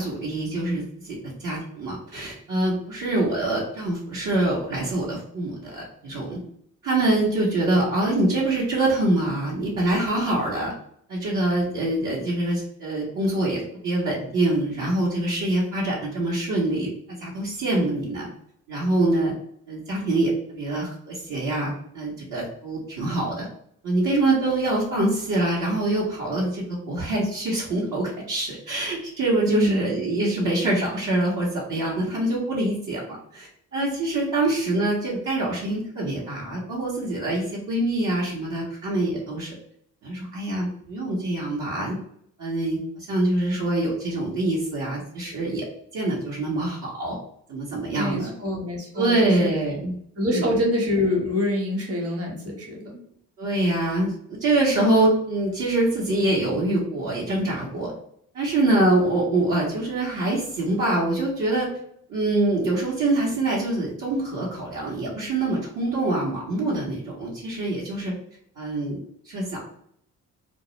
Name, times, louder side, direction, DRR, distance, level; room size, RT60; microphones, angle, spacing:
voice 1, 0.0-6.4 6.8-10.7 11.1-16.9 17.2-18.3 18.7-19.3 19.7-23.5 23.8-39.6 40.0-42.0 42.4-45.6 45.9-47.2 47.5-48.3 48.9-49.9 50.3-50.5 53.4-57.9 58.3-61.7 62.1-68.1 68.6-69.0 69.2-69.6, right 2 dB, 60° right, -6 dB, 0.9 m, -25 dB
voice 2, 29.5-29.9 47.9-49.5 50.1-53.0, left 1 dB, 40° right, -1 dB, 1.1 m, -25 dB
2.3 x 2.0 x 3.0 m, 0.67 s
supercardioid pair, 55°, 36 cm